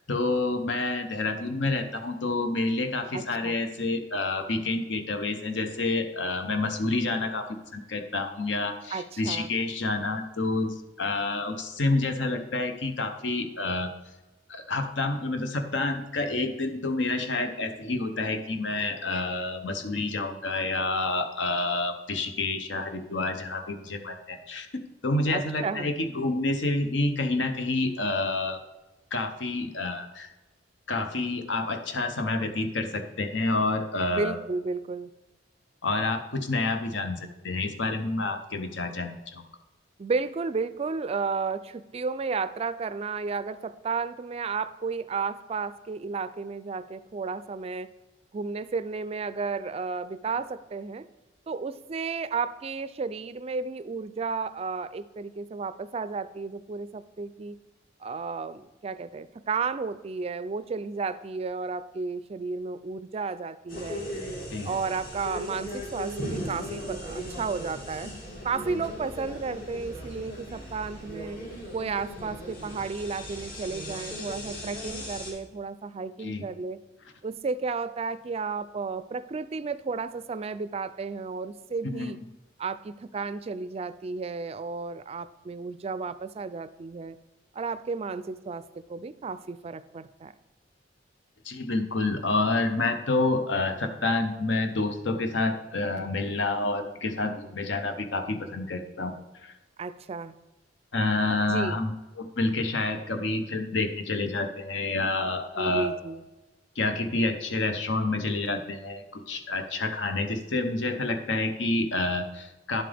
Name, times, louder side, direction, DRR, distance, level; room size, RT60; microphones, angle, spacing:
voice 1, 0.1-7.5 7.7-13.9 14.5-28.6 29.1-30.3 30.9-34.4 35.8-39.4 64.5-64.7 76.2-76.5 81.8-82.1 91.4-99.1 99.4-99.5 100.9-105.9 106.8-112.8, left 2 dB, 80° left, 7 dB, 0.9 m, -28 dB
voice 2, 3.1-3.6 8.9-9.5 25.3-25.9 34.1-35.1 40.0-47.9 48.3-51.1 51.5-57.6 58.0-64.0 64.6-68.1 68.4-71.4 71.7-76.8 77.2-82.2 82.6-87.2 87.5-90.3 99.8-100.4 101.5-101.8 105.6-106.2, right 4 dB, 35° right, 14 dB, 0.3 m, -33 dB
sound 1, 63.7-75.3, equal, 55° left, 2.5 m, -38 dB
10.5 x 7.5 x 3.4 m, 1.1 s
head